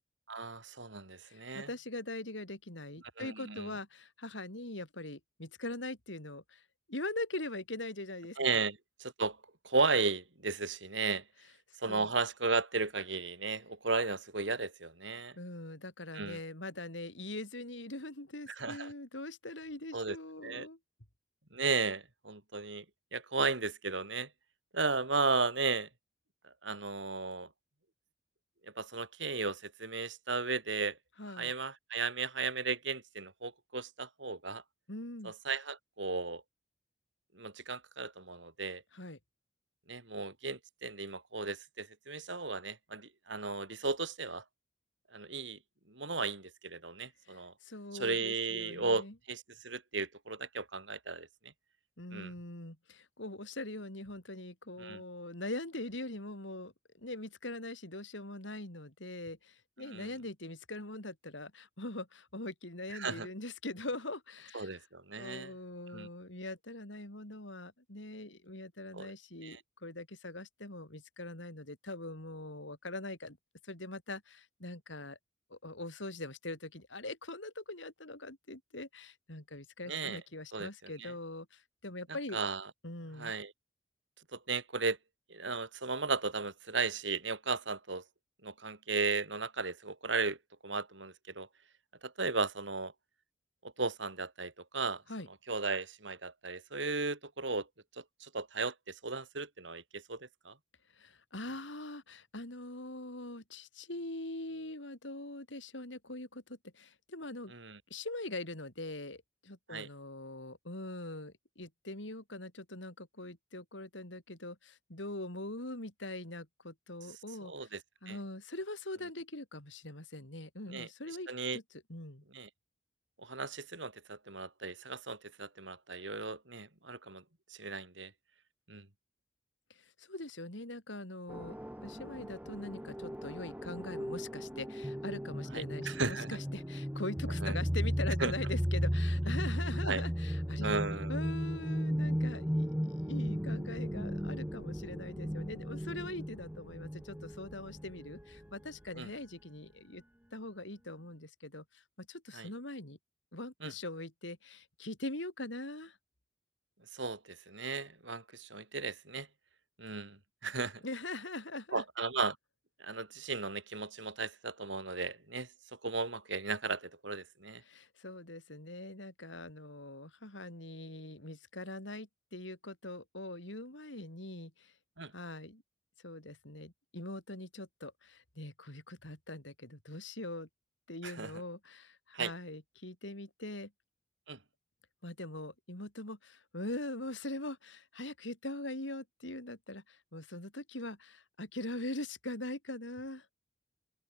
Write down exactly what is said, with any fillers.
ああ、そうなんですね。私が代理ができない。ということうん。は、母にやっぱり見つからないっていうのを言わなければいけないじゃないですか。ええ、ちょっと怖いですしね。そのおそう。話伺ってる限りね、怒られるのはすごい嫌ですよね。うん、だからうん。ね、まだね、言えずにいるんです。どうしたらいいでしそうですね。ょう。ねえ、ほんとに。いや、怖いんですけどね。ただ、まあ、ね、ああの、やっぱその経緯を説明した上で、はい。はやま早め早めで現時点の報告をした方が、うん。その再発行も時間かかると思うので、はい。ね、もう現時点で今こうですって説明した方がね、ま、りあの、理想としては、あの、いいものはいいんですけれどね、その、書そうですよ類をね。提出するっていうところだけを考えたらですね。うーうん。ん、こうおっしゃるようにほんとにうん。こう悩んでいるよりも、もうね、見つからないしどうしようもないので、ね、悩んでうん。いて見つかるもんだったら、もう思いっきり悩んでいるんですけど、そうですようね。うん。ーん、見当たらないものはね、見当たらないそうですし、ね。これだけ探しても見つからないので、多分もうわからないかそれでまたなんか、おお大掃除でもしてる時に、あれ、こんなとこにあったのかって言って、なんか見つかりそうなね、気はしそうでますけすよね。ど、でもやっなんぱりかうん。はい。ちょっとね、これ、あの、そのままだと多分辛いし、ね、お母さんとの関係の中ですごい怒られるとこもあると思うんですけど、例えばその、お父さんであったりとか、はい。その兄弟姉妹だったり、そういうところをちょちょっと頼って相談するっていうのはいけそうですか？ああ、あの、父はどうでしょうね、こういうことって。でもあの、姉うん。妹がいるので、ちょっとあはい。の、うん、言ってみようかな、ちょっとなんかこう言って怒られたんだけど、どう思う？みたいなことを、そうですね。うん、それは相うん。談できるかもしれませんね。うんうん、ね、それは一緒に、つうん。ね、お話しするのを手伝ってもらったり、探すのを手伝ってもらったり、色々ね、あるかもしれないんで、うん。そうですよね。なんかあの、ま、姉妹だと何かちょっと良い考えももしかしてあるかもしはい。れないし、もしかしてこういうとこはい。探してみたらじゃないですけど、はい。あうれ、うーーん。ん、なんかいいいい考えがあるかもしれないですよね。でもそれはいい手だと思います。ちょっと相談をしてみる。ま、確かにうん。早い時期に言った方がいいと思うんですけど、ま、ちょっとそはい。の前にワンクッうん。ション置いて聞いてみようかな。そうですね。ワンクッション置いてですね。うん。そう、あの、まあ、あの、自身のね、気持ちも大切だと思うので、ね、そこもうまくやりながらってところですね。そうですね。なんかあの、母に見つからないっていうことを言う前に、うん。はい、そうですね、妹にちょっと、ね、こういうことあったんだけどどうしようっていうのを、はい。はい、聞いてみてうん。ま、でも妹も、「うーん、もうそれも早く言った方がいいよ」って言うんだったら、もうその時は諦めるしかないかな。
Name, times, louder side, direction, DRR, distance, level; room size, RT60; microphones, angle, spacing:
voice 1, 0.3-1.7 3.2-3.7 8.4-9.4 9.6-11.2 11.8-15.4 16.1-16.4 18.6-18.9 19.9-20.2 20.4-20.7 21.5-22.8 23.1-24.3 24.7-25.9 26.4-27.5 28.8-31.0 31.4-34.6 35.2-36.4 37.3-38.8 39.9-44.4 45.1-45.6 45.9-47.5 47.9-51.3 52.1-52.3 54.8-55.0 59.8-60.1 63.0-63.3 64.5-65.5 65.9-66.1 68.9-69.1 69.4-69.6 79.9-80.2 80.5-81.1 82.3-82.6 83.2-83.5 84.3-85.0 85.3-88.0 88.4-90.4 90.6-91.5 92.0-92.9 93.8-95.0 95.5-97.7 98.0-100.5 107.5-107.8 109.7-109.9 117.4-117.8 118.1-118.2 120.7-121.6 122.3-122.5 123.2-127.2 127.5-128.1 128.7-128.9 135.5-136.4 137.4-137.6 138.2-138.3 139.9-140.0 140.6-141.1 149.0-149.1 152.3-152.5 153.6-153.7 156.9-159.3 159.8-160.8 161.7-162.4 162.8-165.5 165.8-167.6 175.0-175.1 181.0-181.3 182.1-182.3 184.3-184.4, right 4 dB, 80° right, 4.0 m, -35 dB
voice 2, 1.3-6.6 6.9-8.6 11.9-12.1 15.3-20.8 31.2-31.5 34.9-35.3 38.9-39.2 47.3-49.1 52.0-56.7 57.0-64.8 65.2-73.4 73.6-75.2 75.5-82.4 82.8-83.3 95.1-95.3 100.9-107.5 107.9-117.7 118.0-121.6 121.9-122.2 129.7-131.6 131.8-140.8 141.1-150.0 150.3-153.0 153.3-156.0 160.8-161.8 167.6-174.7 175.1-175.6 176.0-180.5 180.9-183.7 185.0-193.3, left 2 dB, 85° left, 5.1 m, -42 dB
sound 1, 131.3-148.5, equal, 10° right, 2.9 m, -35 dB
open air
head